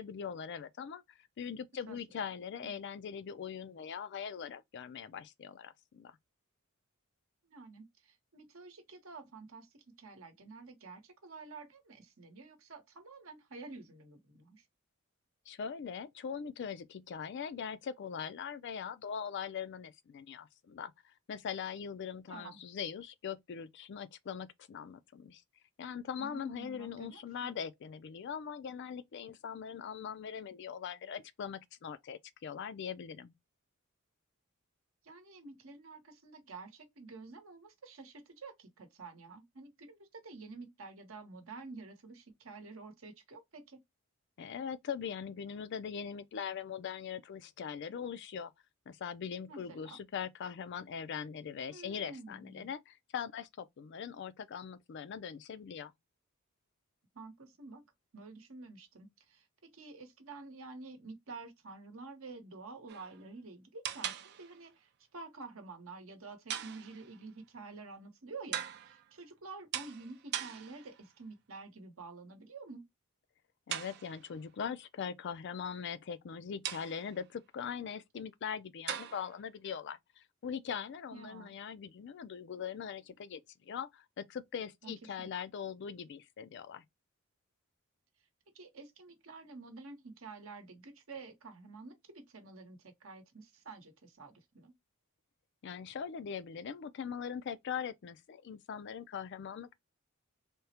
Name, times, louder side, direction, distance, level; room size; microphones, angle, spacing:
voice 1, 0.0-6.1 15.5-25.4 25.8-33.3 44.4-48.5 48.9-55.9 73.7-86.8 95.6-99.7, left 7 dB, 55° left, 0.3 m, -41 dB
voice 2, 1.9-2.2 2.6-2.8 7.4-14.7 22.3-22.6 26.2-27.5 35.0-43.8 49.5-50.0 51.7-52.7 57.1-57.8 58.1-72.9 81.1-81.5 84.8-84.9 85.2-85.3 88.5-94.7, right 3 dB, 70° right, 0.9 m, -50 dB
sound 1, 62.9-63.3 63.9-64.7 66.5-67.3 68.5-69.1 69.7-71.1 73.7-74.4 76.6-77.2 78.9-79.4, right 10 dB, 50° right, 0.4 m, -41 dB
3.4 x 2.0 x 2.8 m
head